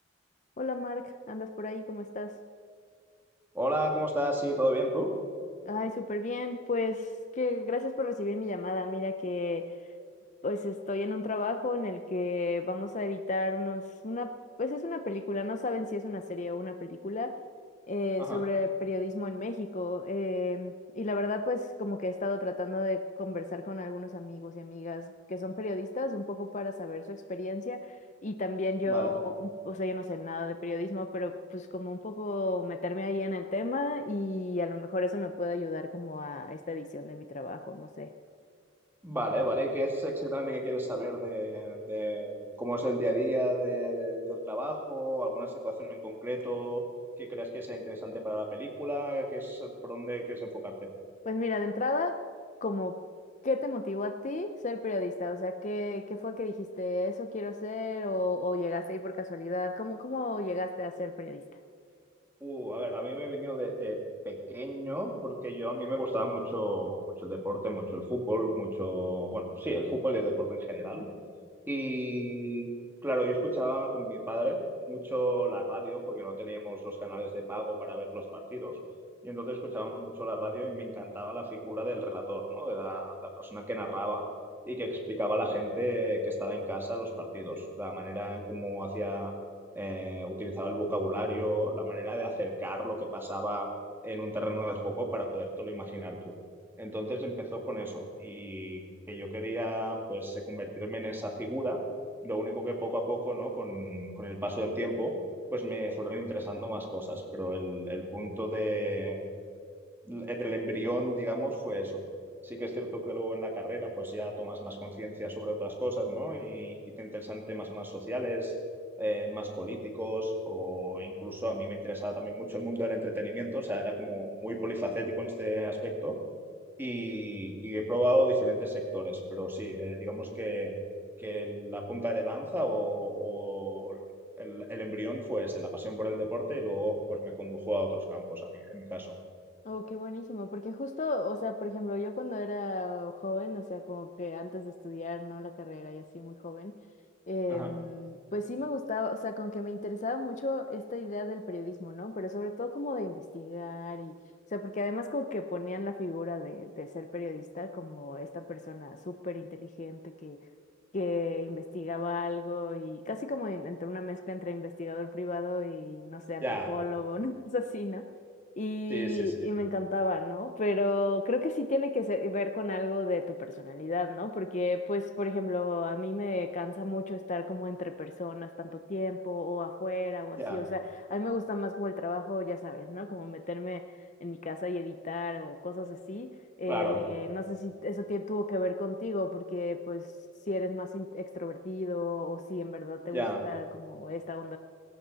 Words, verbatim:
Hola Mark, ¿andas por ahí? ¿Cómo estás? Hola, ¿cómo estás? Sí, ¿todo bien tú? Ay, súper bien. Pues que gracias por recibir mi llamada. Mira que pues estoy en un trabajo en el que vamos a editar unos, una, pues es una película, no saben si es una serie o una película eh, sobre Ajá. periodismo en México. Eh, y la verdad, pues como que he estado tratando de conversar con algunos amigos y amigas que son periodistas, un poco para saber su experiencia. Y también Vale. yo, o sea, yo no sé nada de periodismo, pero pues como un poco meterme ahí en el tema y a lo mejor eso me puede ayudar como a esta edición de mi trabajo, no sé. Vale, vale. ¿Qué es exactamente que quieres saber de, de cómo es el día a día de- del trabajo? ¿Alguna situación en concreto que creas que sea interesante para la película? ¿Qué es, por dónde quieres enfocarte? Pues mira, de entrada, como, ¿qué te motivó a ti ser periodista? O sea, ¿qué, qué fue que dijiste, eso quiero ser? ¿O, o llegaste ahí por casualidad? ¿Cómo, cómo llegaste a ser periodista? Uh, a ver, a mí me venido desde pequeño porque yo a mí me gustaba mucho, mucho el deporte, mucho el fútbol, mucho, bueno, sí, el fútbol y el deporte en general. Y claro, yo escuchaba con mi padre mucho la radio porque no teníamos los canales de pago para ver los partidos. Y entonces escuchábamos mucho la radio y me encantaba la figura del relator, ¿no? De la, la persona que narraba y que explicaba a la gente que estaba en casa los partidos, la manera en cómo hacía eh, utilizaba el vocabulario, la manera de acercar lo que pasaba en un terreno de juego para podértelo imaginar tú. Entonces empezó con eso y que yo quería pues convertirme en esa figura, lo único que poco a poco, ¿no? con, con el paso del tiempo, pues me fueron interesando más cosas, pero el, el punto de, entre el embrión, digamos, fue eso. Sí que es cierto que luego en la carrera pues ya tomas más conciencia sobre otras cosas, ¿no? Y, y te interesan temas más sociales, eh, más políticos, o incluso a mí me interesaba también mucho el mundo del entretenimiento, o sea, era como muy polifacético en este aspecto. Y, y he probado diferentes sectores, pero sí, eh, digamos que, que la punta de lanza o, o el, el embrión fue ese, la pasión por el deporte y luego pues me condujo a otros campos, a mí, en mi caso. Oh, qué buenísimo, porque justo, o sea, por ejemplo, yo cuando era joven, o sea, como que antes de estudiar, ¿no? La carrera y así muy joven, Ajá. em, pues sí me gustaba, o sea, como que me interesaba mucho esta idea del periodismo, ¿no? Pero sobre todo como de investigar y, o sea, porque además como que ponían la figura de, de ser periodista como esta persona súper inteligente que, que investigaba algo y casi como entre una mezcla entre investigador privado y, no sé, Ya, antropólogo, ¿no? Es así, ¿no? sí, sí, Y, y me sí. encantaba, ¿no? Pero creo que sí tiene que ser- ver con algo de tu personalidad, ¿no? Porque, pues, por ejemplo, a mí me cansa mucho estar como entre personas tanto tiempo o afuera o así. O sea, Ya. a mí me gusta más como el trabajo, ya sabes, ¿no? Como meterme en mi casa y editar o cosas así. Eh, no Claro. sé si eso tie- tuvo que ver contigo, porque, pues, si eres más in- extrovertido o si en verdad te gusta Ya. como esta onda.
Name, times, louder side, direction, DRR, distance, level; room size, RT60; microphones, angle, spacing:
voice 1, 0.6-2.4 5.7-9.8 10.4-17.3 17.9-38.1 51.3-52.2 52.6-53.0 53.4-61.4 139.6-146.7 147.3-154.1 154.5-160.4 160.9-168.1 168.6-186.3 186.6-190.1 190.5-194.6, left 2 dB, 40° left, 7 dB, 0.6 m, -33 dB
voice 2, 3.5-5.1 18.2-18.4 28.9-29.1 39.0-46.9 47.2-50.9 62.4-64.0 64.3-71.1 71.7-72.7 73.0-74.6 74.9-78.8 79.2-84.2 84.6-89.3 89.7-93.7 94.0-96.3 96.8-98.8 99.1-101.8 102.2-105.2 105.5-109.2 110.0-112.0 112.4-118.5 119.0-126.2 126.8-130.7 131.2-134.0 134.4-139.1 147.5-147.7 166.4-166.7 168.9-169.5 180.4-180.6 186.7-187.0 193.1-193.4, equal, 10° right, 1 dB, 2.1 m, -33 dB
20.0 x 17.5 x 4.1 m, 2.2 s
head